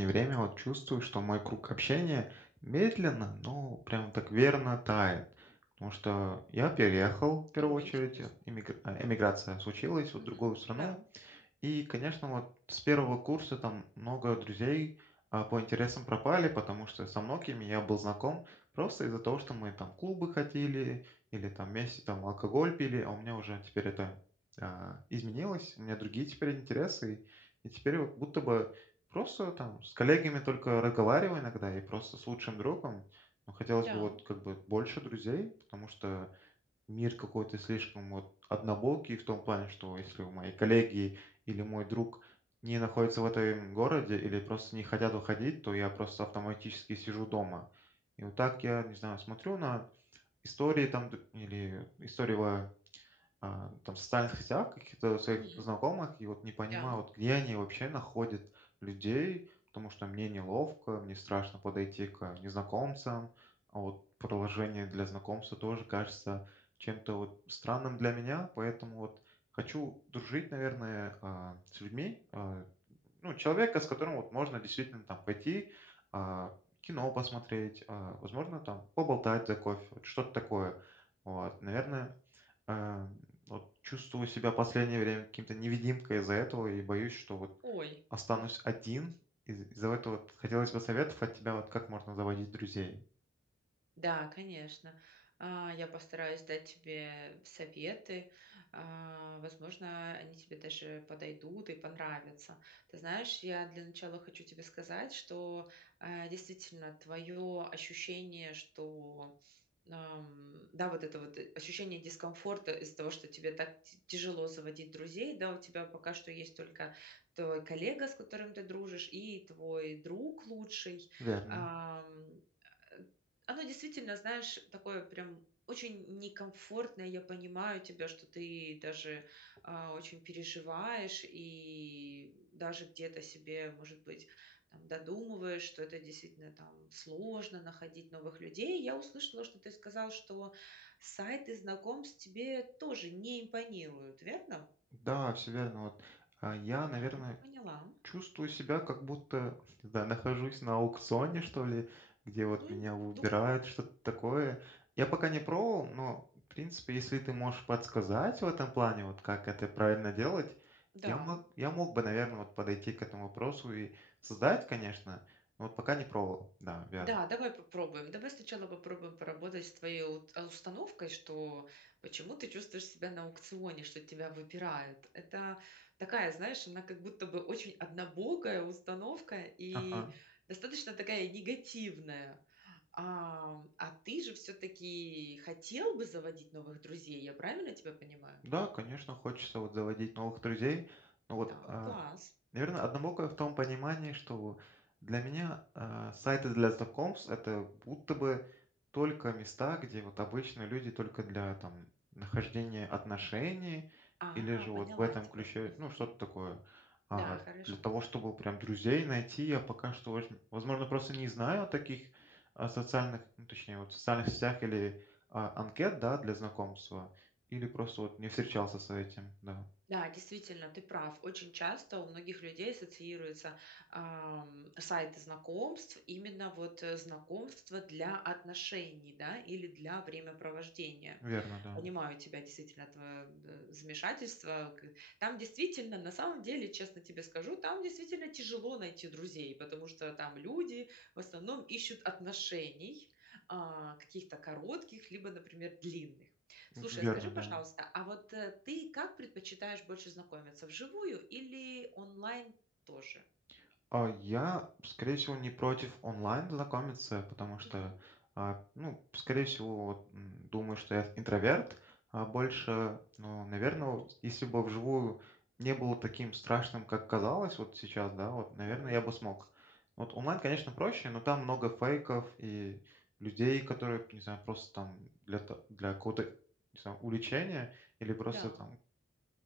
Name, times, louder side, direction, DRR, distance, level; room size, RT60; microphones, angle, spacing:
voice 1, 0.0-5.5 5.8-11.0 11.2-12.4 12.7-24.2 24.6-27.5 27.8-28.8 29.1-33.3 33.5-36.5 36.9-38.2 38.5-42.3 42.6-47.9 48.2-49.8 50.4-52.7 52.9-53.1 53.4-59.4 59.7-63.9 64.3-69.3 69.7-72.6 73.2-76.5 76.8-80.2 80.5-82.1 82.3-83.2 83.5-87.5 88.1-89.1 89.5-93.0 121.2-121.6 145.1-147.3 148.0-149.5 149.8-153.8 154.2-156.2 156.6-160.8 161.1-167.1 179.9-180.1 188.4-192.0 192.5-198.4 198.9-201.8 202.2-204.1 204.4-207.4 207.7-213.2 213.5-214.9 215.3-217.1 217.5-219.6 231.2-231.8 246.8-247.5 253.9-276.3 276.7-278.4, right 1 dB, 10° right, 4 dB, 0.7 m, -37 dB
voice 2, 7.6-8.3 10.2-11.0 33.8-34.2 55.3-55.7 56.7-57.0 87.6-88.0 88.3-88.4 94.0-109.6 109.9-122.4 122.9-123.1 123.5-125.4 125.7-144.7 147.0-147.9 152.6-152.9 153.1-153.3 160.9-161.4 167.0-188.4 191.5-192.3 204.2-205.2 205.7-206.1 207.1-207.9 219.9-252.5 252.9-253.2 257.6-258.0 268.6-269.0 278.3-278.7, right 2 dB, 50° right, 8 dB, 1.1 m, -43 dB
7.3 x 5.0 x 3.3 m, 0.40 s
head